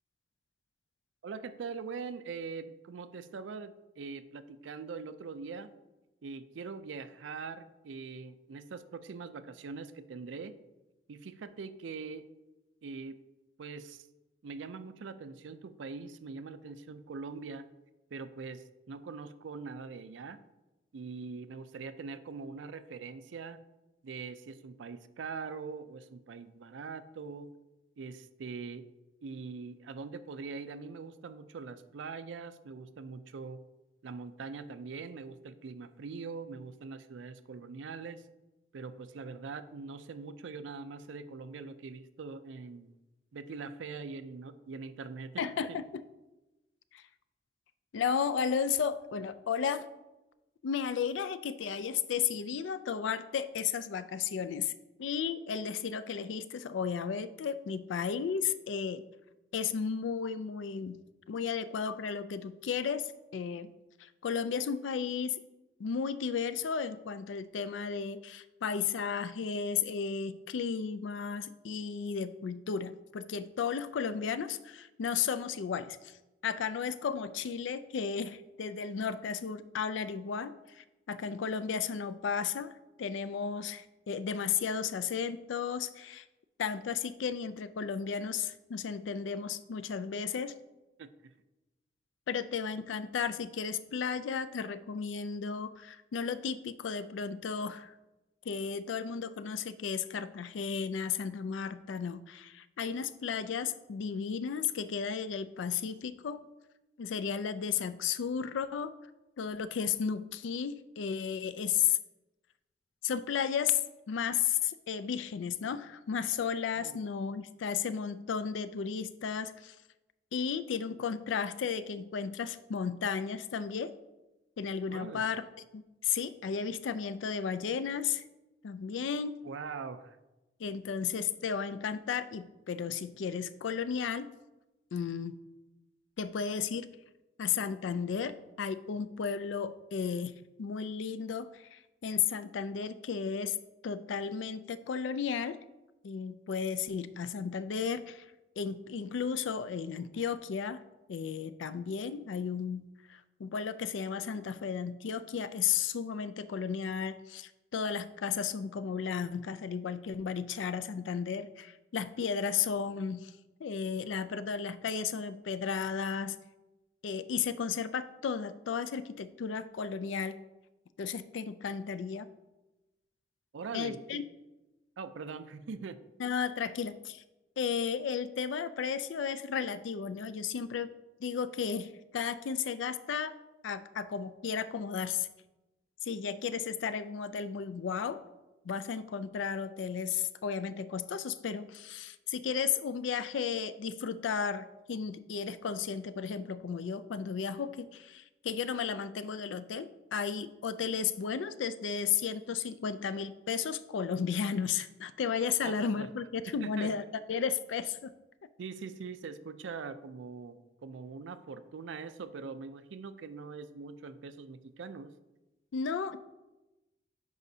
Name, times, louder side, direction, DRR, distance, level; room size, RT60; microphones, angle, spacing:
voice 1, 1.2-5.7 6.2-10.5 11.1-12.3 12.8-13.2 13.6-14.1 14.4-17.6 18.1-20.4 20.9-23.6 24.0-27.5 28.0-28.8 29.2-33.6 34.0-38.2 38.7-42.9 43.3-45.4 45.7-45.8 91.0-91.1 116.7-117.0 124.9-125.3 129.4-130.2 173.5-174.2 175.0-176.0 205.6-206.1 206.6-207.0 208.6-215.1, right 5 dB, 90° right, 12 dB, 0.4 m, -42 dB
voice 2, 45.4-46.0 46.9-47.0 47.9-49.9 50.6-54.7 55.0-59.0 59.5-61.0 61.3-63.0 63.3-63.7 64.0-65.4 65.8-76.1 76.4-82.7 83.0-86.2 86.6-90.5 92.3-97.9 98.5-106.4 107.0-108.9 109.4-112.0 113.0-113.8 114.1-119.7 120.3-123.9 124.6-125.4 125.7-128.2 128.6-129.3 130.6-134.3 134.9-135.4 136.2-136.9 137.4-140.3 140.6-143.6 143.8-145.6 146.0-148.2 148.6-150.8 151.1-152.8 153.1-163.3 163.6-166.4 167.0-170.4 171.0-172.3 173.7-174.3 176.2-177.2 177.6-180.9 181.2-183.3 183.6-185.3 186.0-188.2 188.6-208.1 215.7-216.2, left 6 dB, 90° left, 13 dB, 0.4 m, -34 dB
9.5 x 4.9 x 2.7 m, 1.0 s
head